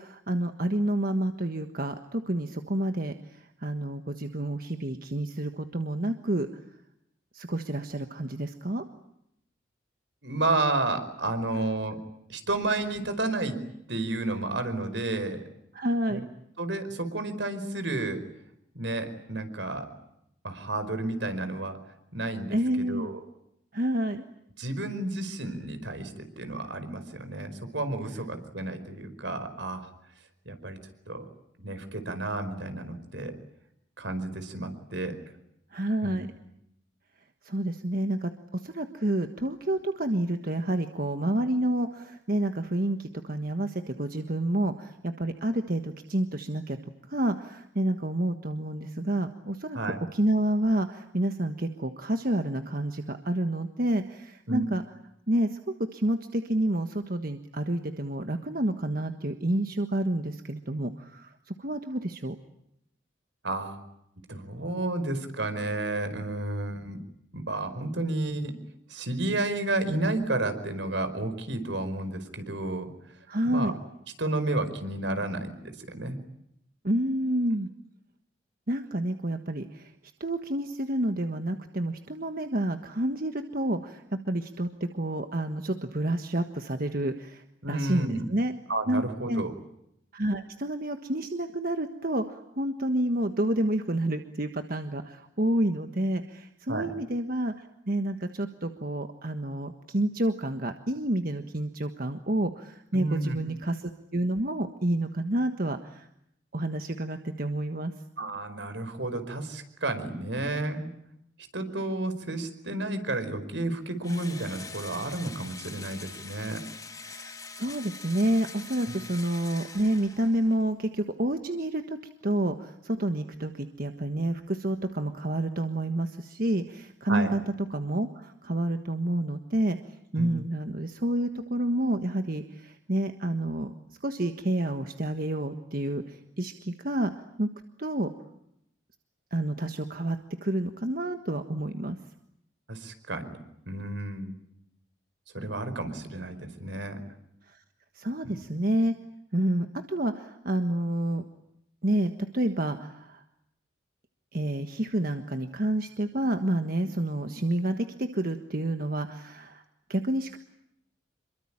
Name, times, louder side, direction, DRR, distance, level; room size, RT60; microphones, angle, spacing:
voice 1, 0.0-6.5 7.3-8.8 15.7-16.3 22.5-23.1 23.7-24.3 35.7-36.3 37.4-46.8 47.1-49.8 50.1-54.8 55.3-62.3 73.3-73.7 76.8-77.7 78.7-79.9 80.2-88.5 88.9-89.0 89.3-89.4 90.1-106.1 106.5-107.9 117.0-122.0 122.2-127.4 127.7-129.8 130.1-133.7 134.0-137.1 137.4-137.5 137.8-138.1 139.3-142.0 147.5-147.6 147.9-148.9 149.3-151.2 151.8-153.2 154.3-159.6 159.9-160.4, right 1 dB, 50° right, 7 dB, 1.4 m, -29 dB
voice 2, 10.2-12.0 12.3-13.6 13.9-15.4 16.1-16.2 16.6-18.2 18.7-19.9 20.4-21.8 22.1-23.1 24.6-29.9 30.4-30.8 31.1-31.3 31.6-33.3 34.0-35.2 36.0-36.2 49.7-50.0 54.5-54.6 63.4-63.8 64.3-67.0 67.3-68.5 68.9-72.9 73.4-73.7 74.2-75.5 75.8-76.2 87.6-88.3 88.7-89.5 96.7-96.9 102.9-103.4 108.2-110.9 111.5-116.6 127.1-127.3 130.2-130.3 142.7-143.3 143.7-144.3 145.3-147.0 148.2-148.3, right 2 dB, 75° right, 10 dB, 5.0 m, -31 dB
Engine / Drill, 114.0-120.6, left 4 dB, 20° left, 4.0 m, -44 dB
28.0 x 23.5 x 8.8 m, 0.78 s
head